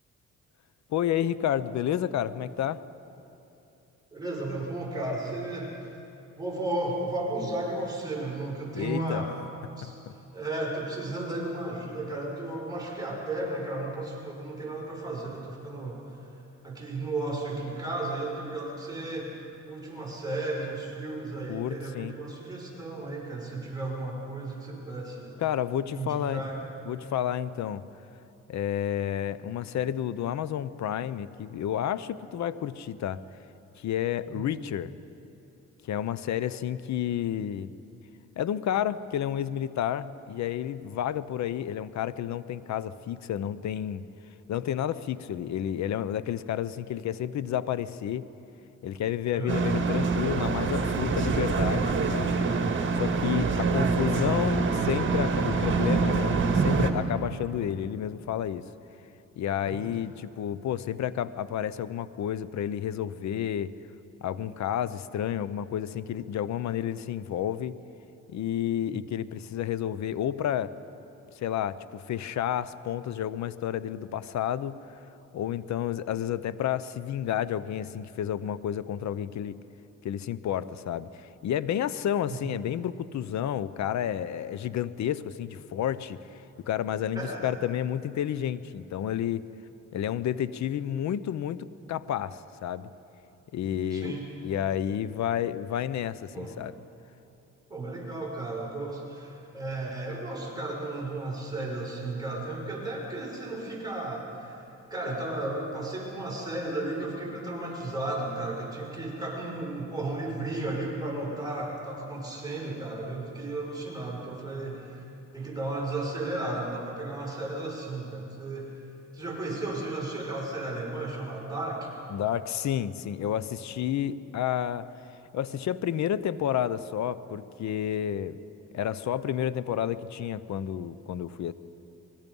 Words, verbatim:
Pô, e aí, Ricardo, beleza, cara? Como é que tá? Beleza, meu bom, cara. Você... Vou, vou, vou abusar com você, meu irmão, que eu tenho Eita. uma. É, tô precisando aí de uma ajuda, cara, porque eu machuquei a perna, cara. Não posso, não tem nada pra fazer, eu tô ficando aqui no ócio aqui em casa. Aí eu tô ligado que você curte uma série, uns filmes aí. Curto, Queria pedir sim. uma sugestão aí, cara, se tiver alguma coisa que você pudesse Cara, vou te falar, vou indicar. te falar então. É uma série do, do Amazon Prime que eu acho que tu vai curtir, tá? Que é Reacher, que é uma série assim que é de um cara que ele é um ex-militar e aí ele vaga por aí. Ele é um cara que ele não tem casa fixa, não tem, não tem nada fixo. Ele, ele, ele é um daqueles caras assim que ele quer sempre desaparecer. Ele quer viver a vida mesmo tranquilo, na mais absoluta liberdade. Só que a confusão sempre, o problema sempre acaba achando ele, ele mesmo fala isso. E aí, tipo, pô, sempre aca- aparece alguma coisa pra ele resolver, algum caso estranho, alguma coisa assim que ele, de alguma maneira ele se envolve e, e que ele precisa resolver, ou pra, sei lá, tipo, fechar as pontas de alguma história dele do passado, ou então, às às vezes até pra se vingar de alguém assim que fez alguma coisa contra alguém que ele que ele se importa, sabe? E é bem ação assim, é bem brucutuzão, o cara é, é gigantesco assim, de forte, e o cara, mas além disso, o cara também é muito inteligente. Então ele ele é um detetive muito, muito capaz, sabe? E, e Sim. aí vai vai nessa assim, sabe? Pô, mas legal, cara. Eu gosto, é, eu gosto, cara, de um- de umas séries assim, cara. Tem- Porque até porque você não fica. Cara, eu, tava- eu passei por uma série ali que eu fiquei meio traumatizado, cara. Que eu tinha que ficar com um, porra, um livrinho ali pra anotar o que tava acontecendo, cara. Eu fiquei alucinado. Então eu falei, tem que dar uma desacelerada, né? Pra pegar uma série assim, cara. Você, você já conheceu, você já assistiu aquela série alemã chamada Dark? Dark, sim, sim. Eu assisti a eu assisti a primeira temporada só, porque era só a primeira temporada que tinha quando quando eu fui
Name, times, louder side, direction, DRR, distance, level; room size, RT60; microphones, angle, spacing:
voice 1, 0.9-2.8 8.7-9.2 9.8-9.9 21.5-22.2 25.4-26.5 26.9-27.8 28.5-33.2 33.8-34.9 35.8-37.7 38.4-44.0 44.5-48.2 48.8-52.4 52.9-58.7 59.4-63.7 64.2-67.8 68.3-70.8 71.4-74.8 75.3-79.6 80.0-86.2 86.6-89.5 89.9-92.9 93.5-96.7 122.1-124.9 125.3-128.4 128.7-131.5, left 10 dB, 65° left, 16 dB, 0.8 m, -30 dB
voice 2, 4.1-5.7 6.4-10.0 10.3-16.2 16.6-19.3 19.7-25.3 25.9-26.6 34.3-34.5 49.3-49.6 53.4-53.9 59.7-59.9 68.9-69.0 82.2-82.6 87.1-87.5 93.6-94.3 96.3-96.6 97.7-104.6 104.9-115.0 115.3-118.7 119.1-121.9, right 2 dB, 10° right, -3 dB, 6.0 m, -34 dB
sound 1, 49.5-56.9, right 4 dB, 40° right, 2.0 m, -25 dB
25.0 x 21.5 x 5.5 m, 3.0 s
cardioid pair, 90°, 30 cm